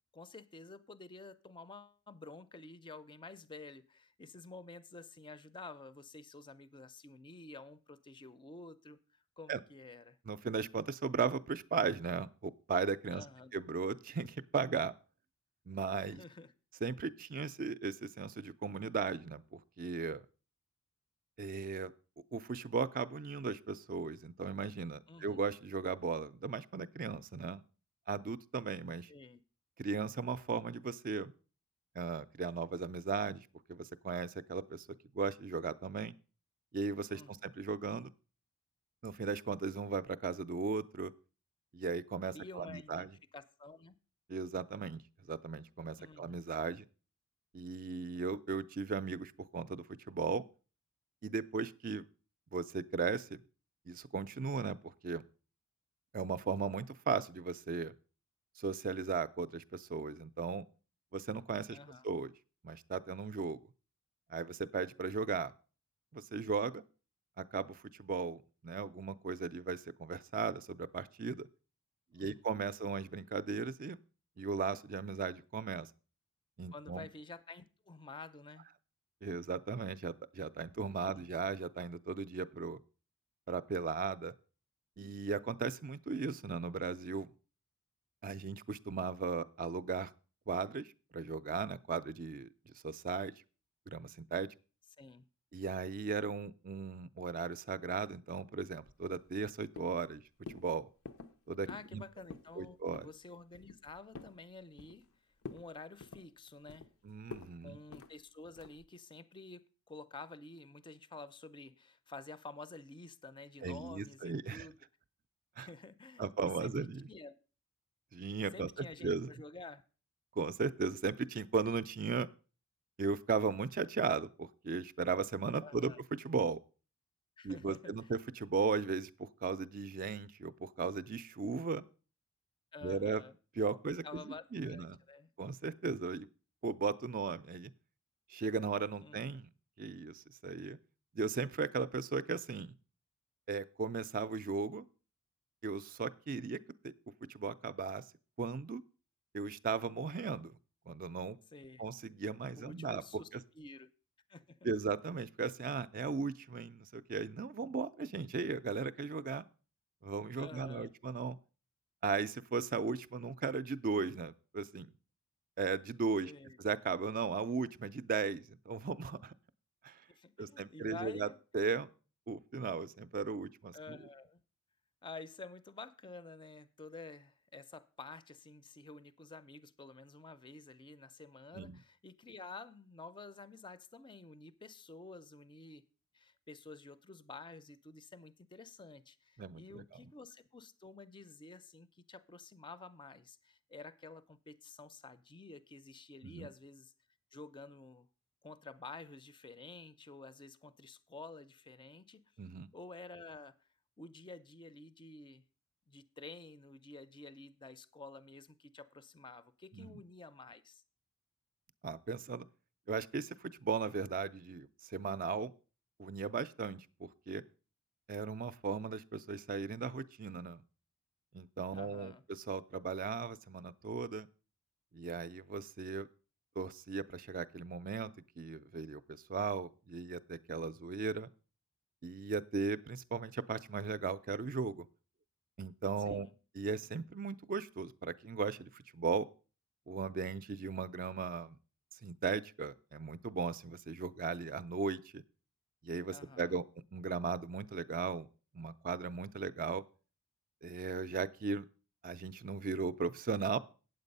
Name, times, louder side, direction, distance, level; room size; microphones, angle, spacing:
voice 1, 0.1-10.2 13.1-13.6 16.0-16.5 25.1-25.4 29.1-29.4 37.1-37.4 42.3-43.1 43.3-44.0 46.0-46.4 61.7-62.0 72.1-72.4 76.7-78.7 81.0-81.3 95.0-95.2 101.7-105.0 105.5-106.9 107.6-114.8 115.6-117.3 118.5-119.8 125.6-126.0 127.4-128.1 132.7-133.4 134.0-135.3 139.0-139.3 151.5-151.8 152.6-153.3 153.5-153.9 154.3-154.7 160.4-160.9 166.2-166.7 170.1-171.4 173.7-174.4 175.0-185.8 186.1-196.9 197.3-198.1 198.4-202.2 202.7-203.6 204.0-205.4 205.9-210.8 221.7-222.2 236.0-236.3 246.1-246.6, left 3 dB, 20° left, 0.5 m, -51 dB
voice 2, 10.3-13.2 13.5-14.9 15.7-16.2 16.8-20.2 21.4-21.9 22.3-27.6 28.1-29.1 29.8-31.3 32.0-34.9 35.1-36.1 36.7-38.1 39.0-41.1 41.7-43.1 44.3-45.0 45.3-46.8 47.5-50.4 51.2-52.0 52.5-53.4 53.9-55.2 56.1-57.9 58.6-60.6 61.1-61.8 62.0-62.3 62.6-63.6 64.3-65.5 66.1-66.8 67.4-71.5 72.1-74.0 74.4-75.9 76.6-77.1 79.2-82.8 83.5-84.3 85.0-87.3 88.2-90.1 90.5-90.9 91.1-92.5 92.8-93.3 93.9-94.5 95.5-100.2 100.5-100.9 101.5-102.0 102.6-103.1 107.0-107.8 113.6-114.7 115.6-115.7 116.2-117.0 118.1-119.3 120.4-122.3 123.0-126.6 127.4-131.8 132.8-133.2 133.6-135.0 135.4-136.3 136.6-137.7 138.3-139.5 139.8-140.8 141.1-142.7 143.5-144.9 145.6-146.6 146.8-146.9 147.3-148.1 148.4-148.8 149.3-150.5 150.9-151.4 151.8-153.0 154.6-159.4 160.0-161.4 162.0-164.9 165.6-166.3 166.6-169.3 169.8-170.0 170.4-171.3 171.5-171.9 172.3-174.0 181.5-181.8 189.4-189.8 196.3-196.5 202.4-202.7 209.7-210.0 211.8-212.4 212.9-215.5 216.0-217.4 218.1-220.6 221.3-224.3 224.9-226.1 226.6-231.3 232.0-234.9 235.6-236.3 236.5-239.3 239.9-241.6 242.0-245.2 245.8-246.6 246.9-248.3 248.5-249.8 250.6-251.6 252.0-253.6, right 5 dB, 40° right, 0.4 m, -37 dB
sound 1, 98.8-99.5 99.8-100.1 100.5-100.7 101.1-101.4 101.7-101.9 102.2-102.5 102.9-103.2 103.5-104.4 104.8-105.1 105.4-105.7 106.0-106.9 107.3-107.5 107.9-108.1 108.6-108.9, left 4 dB, 90° left, 0.7 m, -48 dB
9.0 x 7.8 x 5.4 m
head